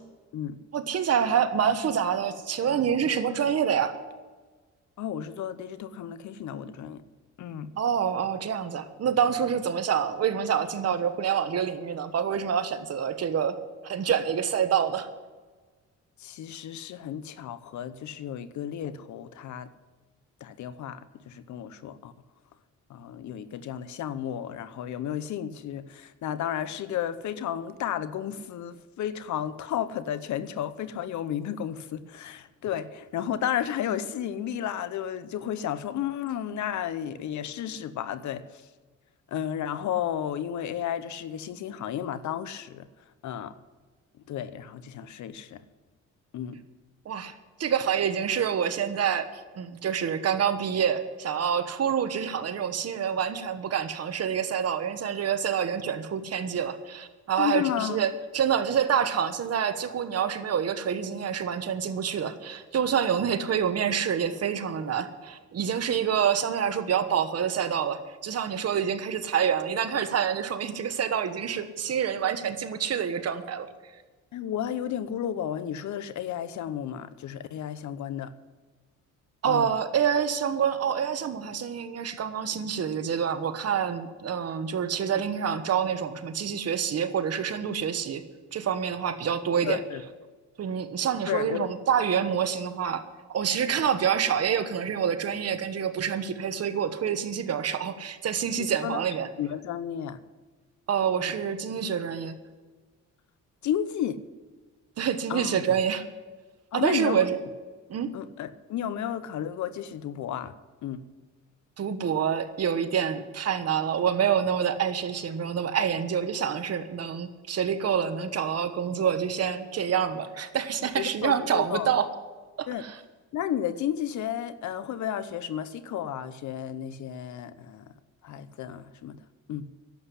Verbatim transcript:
嗯。我听起来还蛮复杂的，请问您是什么专业的呀？哦，我是做 digital communication 的，我的专业。嗯。哦哦，这样子啊。那当初是怎么想，为什么想要进到这个互联网这个领域呢？包括为什么要选择这个很卷的一个赛道呢？其实是很巧合，就是有一个猎头他打电话，就是跟我说，哦，呃，有一个这样的项目，然后有没有兴趣？那当然是一个非常大的公司，非常 top 的全球非常有名的公司，对，然后当然是很有吸引力啦，就就会想说，嗯，那也也试试吧，对，嗯，然后因为 A I 这是一个新兴行业嘛，当时，嗯，对，然后就想试一试，嗯。哇，这个行业已经是我现在，嗯，就是刚刚毕业，想要初入职场的这种新人完全不敢尝试的一个赛道，因为现在这个赛道已经卷出天际了。然后还有真的这吗？些，真的这些大厂，现在几乎你要是没有一个垂直经验，是完全进不去的。就算有内推有面试，也非常的难。已经是一个相对来说比较饱和的赛道了。就像你说的，已经开始裁员了。一旦开始裁员，就说明这个赛道已经是新人完全进不去的一个状态了。哎，我还有点孤陋寡闻，你说的是 A I 项目吗？就是 A I 相关的。呃嗯，，A I 相关哦，A I 项目它现在应该是刚刚兴起的一个阶段。我看，嗯，就是其实，在 LinkedIn 上招那种什么机器学习或者是深度学习这方面的话比较多一点。是是就你，你像你说的这是我种大语言模型的话，我其实看到比较少，也有可能是我的专业跟这个不是很匹配，所以给我推的信息比较少，在信息茧你说的房里面。是什么专业啊？呃，我是经济学专业，经济对，经济学啊专业啊，啊？那你有没有但是我这嗯。嗯呃，你有没有考虑过继续读博啊？嗯。读博有一点太难了，我没有那么的爱学习，没有那么爱研究，就想的是能学历够了，能找到工作就先这样吧。但是现在实际上找不哦，到。对，那你的经济学呃会不会要学什么 S Q L 啊，学那些呃 Python 啊什么的？嗯。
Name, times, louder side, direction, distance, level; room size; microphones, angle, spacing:
voice 1, 0.7-3.9 7.8-13.6 13.8-15.1 47.0-47.3 47.6-73.7 79.4-88.2 88.5-89.8 90.6-93.0 93.3-99.3 100.9-102.3 105.0-106.0 106.7-107.4 107.9-108.1 111.8-122.1 122.6-123.0, right 8 dB, 55° right, 1.2 m, -27 dB
voice 2, 5.0-7.0 7.4-7.7 16.2-19.7 20.4-22.1 22.9-38.6 39.3-42.9 43.2-43.5 44.3-45.6 46.3-46.6 57.4-58.0 74.3-78.3 79.4-79.7 89.6-90.0 91.3-91.7 98.6-99.0 99.4-100.2 101.2-101.3 103.6-104.2 105.3-105.6 106.7-107.3 108.1-110.5 110.8-111.0 121.0-122.0 122.7-122.9 123.3-127.9 128.2-129.2 129.5-129.7, left 10 dB, 70° left, 0.9 m, -32 dB
11.5 x 8.0 x 9.8 m
cardioid pair, 90°, 30 cm